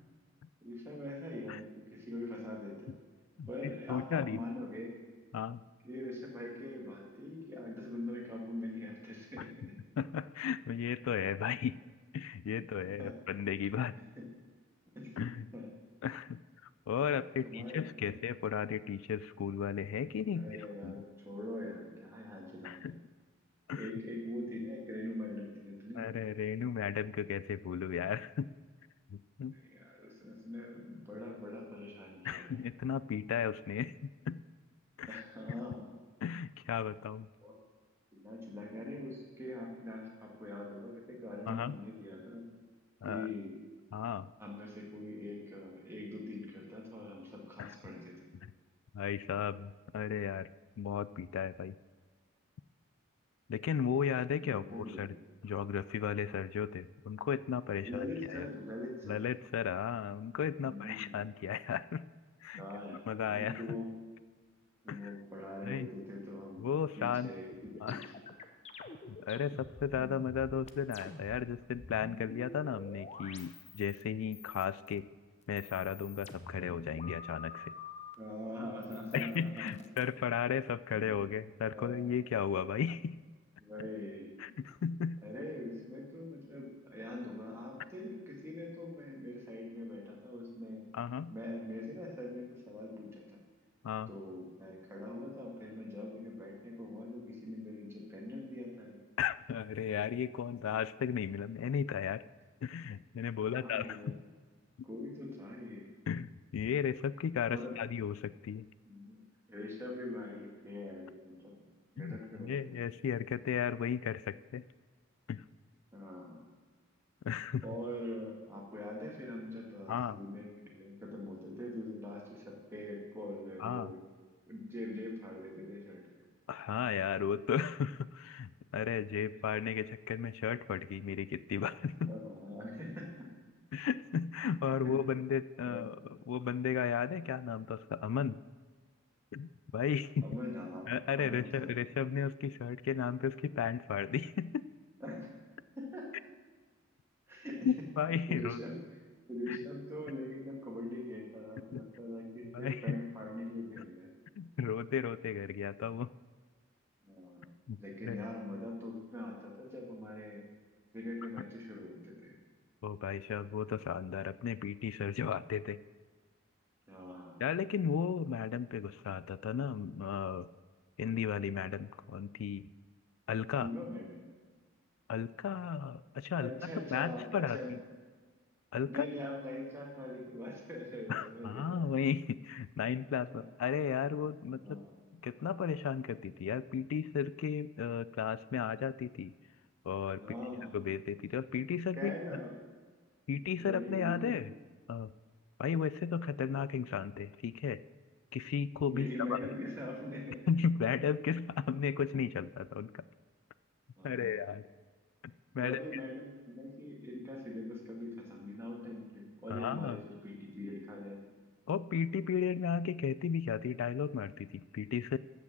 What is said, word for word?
questa io किसी को भी फँसा देते। नहीं, पर आप सोचा आप नहीं था। मानोगे हाँ। कि वैसे भाग्य की बात थी कि आठ दस बंदों के काबू में नहीं आते थे। ये तो है भाई, ये तो है बंदे की बात। और आपके तुम्हारे टीचर्स कैसे हैं? पुराने टीचर्स स्कूल वाले हैं कि नहीं अरे स्कूल में? यार छोड़ो यार, क्या हाल सुनाऊं। एक एक वो थी ना, एक रेनू मैडम थी अपनी। अरे रेनू मैडम को कैसे भूलूं यार। अरे यार उसने उसने बड़ा बड़ा परेशान किया था। इतना पीटा है उसने। हाँ। क्या बताऊं। और चिल्ला चिल्ला के, अरे उसके आपने आप, आपको याद होगा वैसे कारण हाँ हाँ। हमने दिया था हाँ कि हाँ। हम में से कोई एक एक दो तीन करता था और हम सब खास पढ़ते थे। भाई साहब, अरे यार बहुत पीटा है भाई। लेकिन वो याद है क्या, वो वो सर ज्योग्राफी वाले सर जो थे, उनको इतना परेशान ललित किया यार। Sir, Lalit sir. Lalit sir, हाँ उनको इतना हम्म, परेशान किया यार। कितना हाँ, मजा आया। क्योंकि वो वो पढ़ा रहे नहीं, होते थे तो हम वो शांत। पीछे पीछे छुप। अरे सबसे ज्यादा मजा तो उस दिन आया था यार, जिस दिन प्लान कर लिया था ना हमने कि जैसे ही खास के मैं इशारा दूंगा सब खड़े हो जाएंगे अचानक से। हाँ। सर पढ़ा रहे सब खड़े हो गए, सर को लगा, ये क्या हुआ भाई। वही। अरे इसमें तो मतलब याद होगा आप थे किसी ने तो, मैं मेरे साइड में बैठा था उसने। हाँ हाँ। मैं मेरे से ना सर ने कुछ सवाल पूछा था। हाँ। तो मैं खड़ा हुआ था, फिर मैं जब मेरे बैठने को हुआ तो किसी ने मेरे नीचे पेन रख दिया था। अरे यार ये कौन था, आज तक नहीं मिला, मैं नहीं था यार। मैंने बोला था। हाँ यार, कोई तो था ये। ये ऋषभ की और कारस्तानी हो सकती है। ऋषभ भी भाई ये है, मतलब गजब के ये बंदे हैं। ऐसी हरकतें यार वही कर सकते। हाँ। और आपको याद है फिर हम जब अ, स्कूल हाँ में एग्जाम खत्म होते थे तो लास्ट सबके कॉल वो हाँ। जेब जेब फाड़ देते थे शर्ट के। हाँ यार वो तो। अरे जेब फाड़ने के चक्कर में शर्ट फट गई मेरी कितनी बार। हाँ। और वो बंदे और अ, वो बंदे का याद है क्या नाम था उसका, अमन भाई। अमन, हाँ। अ- अरे अमन ऋषभ सर। ऋषभ ने उसकी शर्ट के नाम पे उसकी पैंट फाड़ दी। भाई रो। ऋषभ ऋषभ तो लेकिन जब कबड्डी खेलता था तो लगता था कि सिर्फ भाई पैंट फाड़ने के लिए खेल रहा है। रोते रोते घर गया था वो। हाँ, लेकिन अरे यार मजा तो उसमें आता था जब हमारे क्रिकेट के मैचेस शुरू होते थे। ओ भाई साहब, वो तो शानदार अपने पीटी सर जो आते थे हाँ। यार। लेकिन वो मैडम पे गुस्सा आता था ना, अ, हिंदी वाली मैडम कौन थी, अलका। सीमा मैडम। अलका। अच्छा अलका अच्छा तो अच्छा मैथ्स अच्छा। पढ़ाती। अलका। नहीं नहीं, आप नाइन क्लास वाले की बात कर रहे हो, समझ गया। हाँ वही। नाइन्थ क्लास में, अरे यार वो मतलब हाँ कितना परेशान करती थी यार, पीटी सर के क्लास में आ जाती थी और पीटी सर को हाँ। भेज देती थी, और पीटी सर क्या भी। है ना, पीटी सर वही अपने याद है। वही। अ, भाई वैसे तो खतरनाक इंसान थे, ठीक है, किसी को भी लेकिन मैडम के सामने मैडम के सामने कुछ नहीं चलता था उनका। अरे हाँ। यार मैडम और ये के। मैडम थी ना कि इनका सिलेबस कभी खत्म नहीं ना होता इनके, और ये हाँ। हमारे से पीटी पीरियड खा जाती। और पीटी पीरियड में आके कहती भी क्या थी, डायलॉग मारती थी पीटी सर।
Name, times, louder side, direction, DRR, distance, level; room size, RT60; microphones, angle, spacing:
voice 1, 0.6-3.0 3.5-5.0 5.8-9.8 12.4-13.1 14.2-14.3 15.0-15.3 15.5-15.7 17.1-18.3 20.3-23.0 23.7-26.1 29.5-32.7 35.0-35.9 37.4-37.6 38.1-42.5 43.1-43.6 44.4-48.3 54.4-55.2 57.8-59.2 60.7-61.1 62.5-63.0 63.3-63.9 64.8-68.0 78.2-79.7 81.7-82.1 83.6-84.3 85.2-90.8 91.3-93.4 94.1-99.0 103.3-104.2 104.8-105.9 107.5-107.7 108.8-109.2 109.5-111.7 111.9-112.7 115.9-116.4 117.6-120.5 120.8-124.0 124.5-126.1 132.0-133.2 134.8-134.9 135.7-136.0 140.2-141.8 145.0-145.3 145.8-146.1 147.3-147.7 148.3-148.8 149.3-154.1 157.0-157.5 157.8-160.4 160.9-162.4 166.9-167.4 173.6-174.3 176.4-177.7 178.9-181.9 183.3-183.4 184.5-184.9 190.2-190.8 192.0-192.5 193.6-194.4 198.9-200.4 204.0-204.4 205.6-211.2, left 1 dB, 10° right, -2 dB, 2.2 m, -43 dB
voice 2, 3.4-4.4 5.3-5.6 9.4-9.5 10.0-11.8 12.1-14.0 15.2-15.5 16.0-16.4 16.9-20.6 20.8-21.0 22.6-23.0 23.7-23.9 26.0-28.5 29.1-29.5 32.2-34.4 35.0-35.2 36.2-37.3 41.5-41.8 43.0-43.3 43.9-44.3 47.6-47.7 48.9-50.5 50.8-51.7 53.5-55.1 55.4-58.5 59.0-62.0 62.4-62.6 63.1-63.6 64.9-65.1 65.6-65.9 66.6-67.3 67.8-68.1 69.1-75.1 75.5-77.7 79.1-83.2 84.4-85.2 90.9-91.3 93.8-94.1 99.2-102.3 102.6-104.1 106.1-108.7 112.0-114.6 115.3-115.4 117.2-117.6 119.9-120.2 123.6-123.9 126.5-132.2 133.7-136.0 136.3-138.4 139.3-140.3 140.9-144.7 147.7-148.6 149.5-149.6 151.7-151.8 152.5-153.0 154.4-156.1 157.7-157.8 158.0-158.2 162.8-165.8 167.4-170.5 171.0-172.7 173.3-173.7 175.1-177.6 178.7-179.1 181.1-184.8 185.1-189.3 189.8-190.2 190.7-192.2 193.3-194.5 194.9-195.1 195.6-197.8 198.3-199.5 200.5-203.0 204.0-204.7 205.2-206.0 209.5-210.0 211.7-215.2, left 8 dB, 85° left, 19 dB, 0.3 m, -35 dB
sound 1, 67.5-71.4 71.7-74.0 74.3-75.0 75.4-78.2 78.8-80.0, left 4 dB, 35° left, 0.7 m, -48 dB
13.5 x 6.1 x 7.7 m, 1.4 s
head